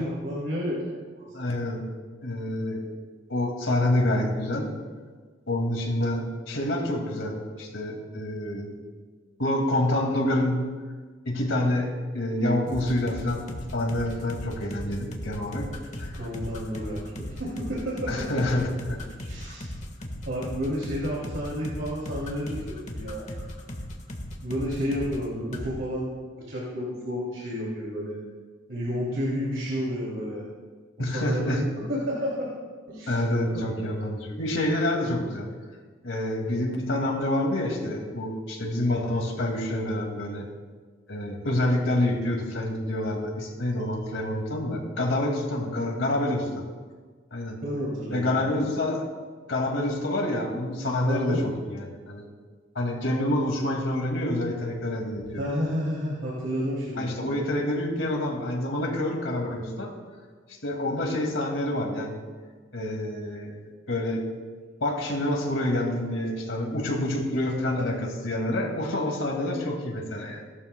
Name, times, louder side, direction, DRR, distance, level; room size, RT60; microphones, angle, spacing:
voice 1, 0.0-1.3 16.1-17.9 19.3-19.7 20.2-23.2 24.4-26.1 26.4-28.2 28.7-30.4 31.0-32.5 32.9-33.2 33.5-33.6 47.6-48.6 51.1-51.5 55.4-57.1, equal, 70° right, -6 dB, 2.9 m, -31 dB
voice 2, 1.3-1.8 2.2-2.8 3.3-4.7 5.5-8.8 9.4-10.6 11.3-15.7 16.0-16.2 18.1-19.0 31.0-31.7 33.1-35.5 36.0-40.5 41.1-46.6 47.3-47.6 48.1-49.0 49.5-51.4 51.7-52.2 52.8-55.4 57.0-59.9 60.6-62.2 62.7-63.6 63.9-64.2 64.8-68.0 68.2-70.4, left 1 dB, 80° left, 1 dB, 2.2 m, -27 dB
sound 1, 12.7-25.2 25.5-25.7, left 1 dB, 40° left, 1.5 m, -37 dB
17.5 x 12.5 x 2.3 m, 1.5 s
head